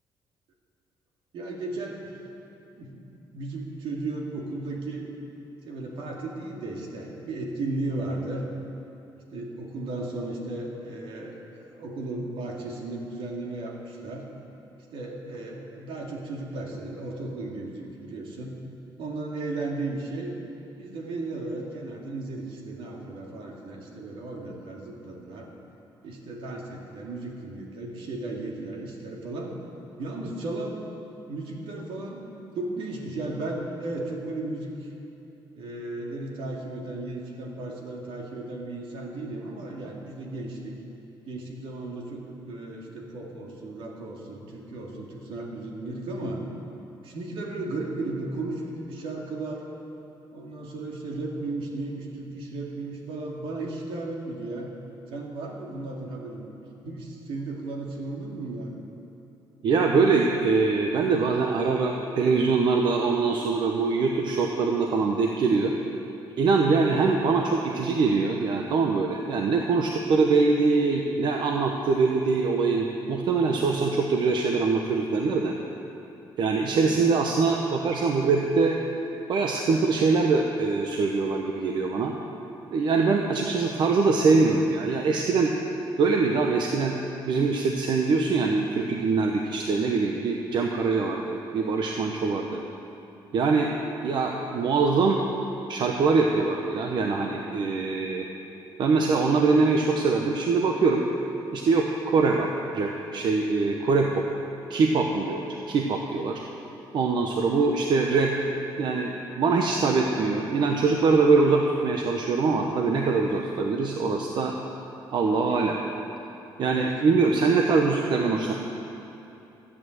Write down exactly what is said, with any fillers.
Ya geçen bizim çocuğun okuldaki işte böyle parti değil de işte bir etkinliği vardı. İşte okuldan sonra işte eee, okulun bahçesinde bir düzenleme yapmışlar. İşte eee, daha çok çocuklar işte ortaokula gidiyor bizimki biliyorsun. Onların eğlendiği bir şey. Biz de veli olarak kenardan izledik işte ne yapıyorlar falan filan. İşte böyle oynadılar, zıpladılar. İşte dans ettiler, müzik dinlediler, bir şeyler yediler, içtiler falan. Yalnız çalan müzikler falan çok değişmiş. Yani ben evet çok böyle müzikleri takip eden, yeni çıkan parçaları takip eden bir insan değilim ama yani biz de gençlik. Gençlik zamanında çok e, işte pop olsun, rock olsun, türkü olsun, Türk sanat müziği dinledik ama şimdikiler böyle garip geliyor. Bir konuşma gibi şarkılar, ondan sonra işte rap miymiş, neymiş, Türk iş rap miymiş falan bana hiç hitap etmedi ya. Sen var mı bunlardan haberin? Bu iş senin de kulağına çalındı mı bunlar? Ya böyle e, ben de bazen ara ara televizyonlarda ondan sonra bu YouTube shortlarında falan denk geliyor. İnan yani hem bana çok itici geliyor yani tamam böyle. Yani ne konuştukları belli değil, ne anlattığı belli değil olayın. Muhtemelen sorsan çok da güzel şeyler anlatıyoruz derler de. Yani içerisinde aslında bakarsan bu rapte bayağı sıkıntılı şeyler de e, söylüyorlar gibi geliyor bana. E, Yani ben açıkçası tarzı da sevmiyorum ya. Ya eskiden böyle miydi abi? Eskiden bizim işte sen diyorsun yani türkü dinlerdik işte ne bileyim bir Cem Karaca vardı, bir Barış Manço vardı. Yani ya muazzam şarkılar yapıyorlar ya. Yani hani eee, ben mesela onları dinlemeyi çok severdim. Şimdi bakıyorum işte yok Kore rap, rap, şey eee, Kore pop, K-pop mu diyorlar? K-pop diyorlar. Ondan sonra bu işte rap yani bana hiç hitap etmiyor. İnan çocukları da böyle uzak tutmaya çalışıyorum ama tabii ne kadar uzak tutabiliriz orası da Allahu alem. Yani bilmiyorum sen ne tarz müziklerden hoşlanıyorsun?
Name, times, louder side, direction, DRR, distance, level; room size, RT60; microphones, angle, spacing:
voice 1, 1.3-2.2 2.8-3.0 3.3-5.1 5.6-8.5 9.3-14.3 14.9-18.6 19.0-20.3 20.8-25.5 26.0-29.5 30.0-30.8 31.3-32.2 32.5-34.9 35.5-40.8 41.3-46.4 47.0-49.6 50.3-54.7 55.1-56.5 56.8-58.7 116.6-117.3, right 2 dB, 75° right, -1 dB, 2.3 m, -35 dB
voice 2, 59.6-65.7 66.4-75.5 76.4-78.8 79.3-82.1 82.7-85.6 86.0-87.0 87.2-92.6 93.3-93.7 94.0-95.2 95.7-98.3 98.8-101.0 101.5-104.2 104.7-106.4 106.9-108.5 108.8-114.6 115.1-115.8 116.6-118.5, right 4 dB, 60° right, 2 dB, 0.9 m, -23 dB
14.0 x 8.7 x 7.7 m, 2.9 s
cardioid pair, 125°, 9 cm